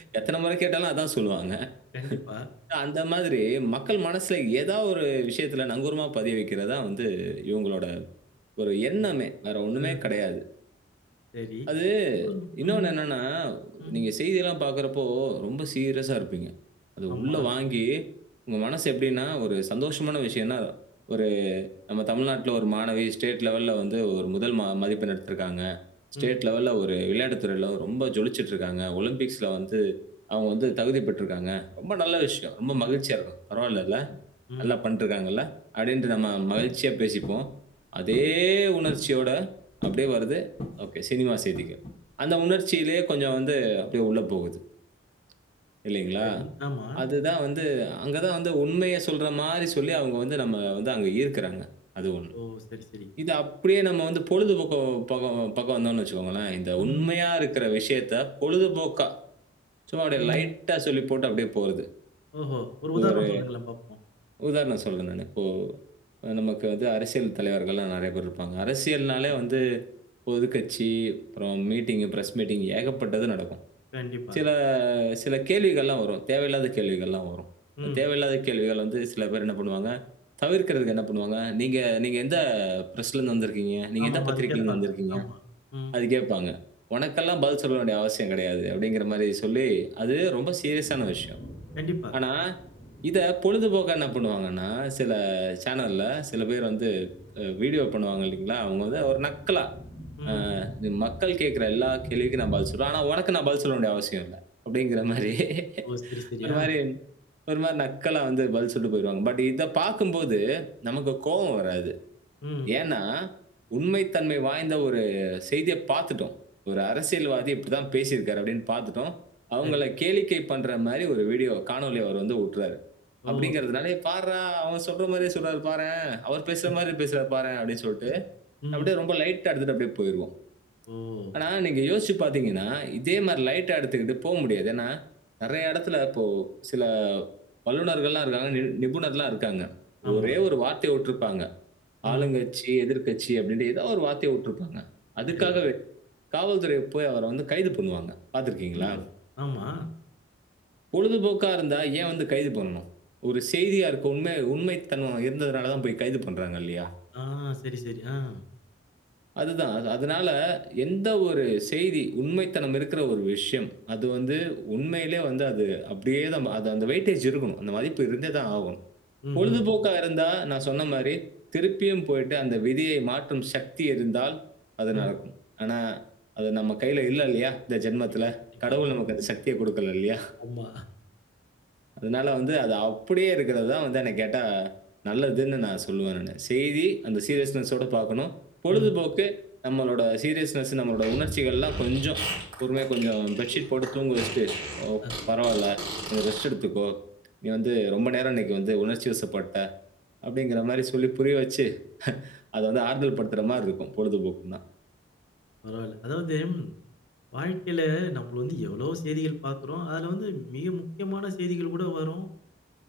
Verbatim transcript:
எத்தன முறை கேட்டாலும் அதான் சொல்லுவாங்க. கண்டிப்பா. அந்த மாதிரி மக்கள் மனசுல ஏதா ஒரு விஷயத்துல நங்கூரமா பதிய வைக்கிறது தான் வந்து இவங்களோட ஒரு எண்ணமே. வேற ஒண்ணுமே ம். கிடையாது. சரி. அது ம். இன்னொன்னு ம். என்னன்னா, ம். நீங்க செய்தியெல்லாம் பார்க்கிறப்போ ரொம்ப சீரியஸா இருப்பீங்க. அது உள்ள ஆமா. வாங்கி உங்க மனசு எப்படின்னா, ஒரு சந்தோஷமான விஷயம்னா, ஒரு நம்ம தமிழ்நாட்டுல ஒரு மாணவி ஸ்டேட் லெவல்ல வந்து ஒரு முதல் ம மதிப்பெண் எடுத்திருக்காங்க. ம். ஸ்டேட் லெவல்ல ஒரு விளையாட்டு துறையில ரொம்ப ஜொலிச்சுட்டு இருக்காங்க. ஒலிம்பிக்ஸ்ல வந்து அவங்க வந்து தகுதி பெற்றிருக்காங்க. ரொம்ப நல்ல விஷயம். ரொம்ப மகிழ்ச்சியா இருக்கும். பரவாயில்லல்ல, ம். நல்லா பண்ணிட்டுருக்காங்கல்ல, அப்படின்ட்டு நம்ம மகிழ்ச்சியா பேசிப்போம். அதே உணர்ச்சியோட அப்படியே வருது. ஓகே சினிமா செய்திகள். அந்த உணர்ச்சியிலேயே கொஞ்சம் வந்து அப்படியே உள்ள போகுது. இல்லைங்களா? சரி. ஆமா. அதுதான் வந்து அங்க தான் வந்து உண்மைய சொல்ற மாரி சொல்லி அவங்க வந்து நம்ம வந்து அங்க ஈர்க்கிறாங்க. அது ஒண்ணு. ஓ! சரி, சரி. இது அப்படியே நம்ம வந்து பொழுதுபோக்கு பக்கம் பக்கம் வந்தோம்னு வச்சுக்கோங்களேன். இந்த ம். உண்மையா இருக்கிற விஷயத்த பொழுதுபோக்கா சும்மா அப்படியே ம். லைட்டா சொல்லி போட்டு அப்படியே போறது. ஓஹோ! ஒரு ஒரு உதாரணம் சொல்லுங்களேன் பார்ப்போம். உதாரணம் சொல்றேன் நானு. இப்போ நமக்கு வந்து அரசியல் தலைவர்கள்லாம் நெறைய பேர் இருப்பாங்க. அரசியல்னாலே வந்து பொதுக்கட்சி, அப்புறம் மீட்டிங், பிரஸ் மீட்டிங் ஏகப்பட்டது நடக்கும். கண்டிப்பா. சில சில கேள்விகள்லாம் வரும். தேவையில்லாத கேள்விகள்லாம் வரும். ம். தேவையில்லாத கேள்விகள் வந்து சில பேர் என்ன பண்ணுவாங்க, தவிர்க்கிறதுக்கு என்ன பண்ணுவாங்க, "நீங்க நீங்க எந்த பிரஸ்லேருந்து வந்திருக்கீங்க? நீங்க எந்த ஆமாமா. அது பத்திரிகையிலேருந்து கேட்பாங்க. வந்திருக்கீங்க?" ஆமா. ம். அது கேட்பாங்க. "உனக்கெல்லாம் பதில் சொல்ல வேண்டிய அவசியம் கிடையாது." அப்படிங்கிற மாரி சொல்லி, அது ரொம்ப சீரியஸான விஷயம். கண்டிப்பா. ஆனா, இத பொழுதுபோக்கா என்ன பண்ணுவாங்கன்னா, சில சேனல்ல சில பேர் வந்து அ வீடியோ பண்ணுவாங்க இல்லைங்களா? அவங்க வந்து ஒரு நக்கலா, அ ம். "மக்கள் கேட்கிற எல்லா கேள்விக்கும் நான் பதில் சொல்றேன். ஆனா, உனக்கு நான் பதில் சொல்ல வேண்டிய அவசியம் இல்ல." அப்படிங்கிற மாரி ஓ! சரி, சரி. ஒரு ஆ. மாரி ஒரு மாரி நக்கலா வந்து பதில் சொல்லிட்டு போயிருவாங்க. பட் இத பார்க்கும்போது நமக்கு கோவம் வராது. ம். ஏன்னா, உண்மை தன்மை வாய்ந்த ஒரு செய்திய பார்த்துட்டோம். ஒரு அரசியல்வாதி இப்படித்தான் பேசியிருக்காரு அப்படின்னு பார்த்துட்டோம். அவங்கள சரி. கேளிக்கை பண்ற மாரி ஒரு வீடியோ காணொளி அவர் வந்து விட்டுறாரு. ஓ! அப்படிங்கிறதுனால, "பார்றா அவன் சொல்ற மாரியே சொல்றாரு பாரேன். அவர் பேசுற மாரி பேசுறாரு பாரேன்." அப்படின்னு சொல்லிட்டு ம். அப்படியே ரொம்ப லைட்டா எடுத்துட்டு அப்படியே போயிருவோம். ஓ! ஆனா, நீங்க யோசிச்சு பார்த்தீங்கன்னா, இதே மாரி லைட்டா எடுத்துக்கிட்டு போ முடியாது. ஏன்னா, நெறைய இடத்துல இப்போ சில வல்லுனர்கள்லாம் இருக்காங்க, நி நிபுணர்லாம் இருக்காங்க. ஆமா. ஒரே ஒரு வார்த்தைய விட்டுருப்பாங்க. ம். ஆளுங்கட்சி, எதிர்க்கட்சி அப்படின்ட்டு ஏதோ ஒரு வார்த்தைய விட்டுருப்பாங்க. சரி. அதுக்காகவே காவல்துறை போய் அவர வந்து கைது பண்ணுவாங்க. பார்த்துருக்கீங்களா? ம். ஆமா. பொழுதுபோக்கா இருந்தா ஏன் வந்து கைது பண்ணணும்? ஒரு செய்தியா இருக்கு. உண்மை உண்மைத்தன்மை இருந்ததுனால தான் போய் கைது பண்றாங்க இல்லையா? ஆ சரி, சரி. ஆ. அதுதான். அது அதனால எந்த ஒரு செய்தி, உண்மைத்தனம் இருக்கிற ஒரு விஷயம், அது வந்து உண்மையிலே வந்து அது அப்படியே தான் அது அந்த வெயிட்டேஜ் இருக்கணும். அந்த மதிப்பு இருந்தே தான் ஆகணும். ம்ஹ்ம். பொழுதுபோக்கா இருந்தா, நான் சொன்ன மாரி திருப்பியும் போயிட்டு அந்த விதியை மாற்றும் சக்தி இருந்தால், அது ம். நடக்கும். ஆனா, அது நம்ம கையில இல்ல இல்லையா? இந்த ஜென்மத்தில. கடவுள் நமக்கு அந்த சக்திய குடுக்கல இல்லையா? ஆமா. அதனால வந்து அது அப்படியே இருக்கிறது தான் வந்து என்ன கேட்டா நல்லதுன்னு நான் சொல்லுவேன் நானு. செய்தி அந்த சீரியஸ்னஸோட பார்க்கணும். ம். பொழுதுபோக்கு நம்மளோட சீரியஸ்னஸ், நம்மளோட உணர்ச்சிகள்லாம் கொஞ்சம் பொறுமையா கொஞ்சம் பெட்ஷீட் போட்டு தூங்க வச்சுட்டு, "ஓ அ. பரவால்ல, கொஞ்சம் ரெஸ்ட் எடுத்துக்கோ. நீ வந்து ரொம்ப நேரம் இன்னைக்கு வந்து உணர்ச்சி வசப்பட்ட." அப்படிங்கிற மாரி சொல்லி புரிய வச்சு, அத வந்து ஆறுதல் படுத்துற மாரி இருக்கும் பொழுதுபோக்குன்னா. பரவால்ல. அதாவது வாழ்க்கையில நம்ம வந்து எவ்வளோ செய்திகள் பார்க்குறோம். அதுல வந்து மிக முக்கியமான செய்திகள் கூட வரும்.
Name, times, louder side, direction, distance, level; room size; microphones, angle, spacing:
voice 1, 0.1-1.7 2.0-2.2 2.7-8.1 8.6-10.4 11.7-16.5 17.0-18.1 18.5-20.7 21.1-25.8 26.2-29.9 30.3-34.1 34.6-37.5 37.9-39.5 39.8-40.5 40.8-41.8 42.2-44.6 45.8-46.5 47.0-51.7 52.0-52.3 53.2-59.2 59.9-61.9 62.9-63.4 64.4-65.8 66.2-69.9 70.3-73.6 74.4-77.4 77.8-80.0 80.4-85.2 85.9-86.6 86.9-91.4 92.1-92.6 93.0-99.7 100.2-104.4 104.7-105.9 106.4-107.0 107.5-111.9 112.7-113.3 113.7-116.3 116.7-119.2 119.5-122.8 123.3-128.2 128.7-130.3 131.3-135.0 135.4-137.3 137.7-139.7 140.0-141.5 142.0-144.9 145.2-145.7 146.3-149.0 150.9-152.8 153.2-156.9 159.4-168.8 169.4-171.3 171.5-174.4 174.8-175.2 175.6-176.0 176.4-180.3 182.0-184.7 185.0-188.3 188.6-192.2 192.6-197.0 197.4-199.7 200.2-204.6, right 4 dB, 45° right, 0.5 m, -26 dB
voice 2, 1.9-2.5 9.0-9.1 9.7-10.1 11.3-11.7 12.2-12.9 13.8-14.0 17.1-17.5 26.1-26.3 34.5-34.7 46.2-47.0 52.3-53.1 56.8-57.0 60.1-60.4 62.3-64.0 73.9-74.4 77.8-78.0 84.0-84.8 85.1-85.4 85.7-86.0 91.8-92.1 100.2-100.5 105.9-106.7 112.4-112.7 119.6-119.7 123.2-123.5 126.6-126.7 128.6-128.9 130.9-131.3 140.0-140.3 142.0-142.3 145.3-145.5 148.7-149.0 149.4-149.9 157.1-158.4 169.2-169.6 174.9-175.1 180.4-180.8 188.7-188.9 193.5-193.6 195.0-195.1 205.6-206.7 207.3-212.3, left 2 dB, 80° left, 0.8 m, -32 dB
sound 1, 36.6-36.8 37.2-37.5 38.1-38.4 38.6-39.1 39.8-40.1 40.6-41.0 41.5-42.0, left 1 dB, 35° left, 0.8 m, -36 dB
sound 2, 90.6-103.0, equal, 15° left, 3.2 m, -42 dB
Fart, 190.9-196.4, right 1 dB, 25° right, 2.2 m, -34 dB
8.1 x 7.8 x 2.9 m
head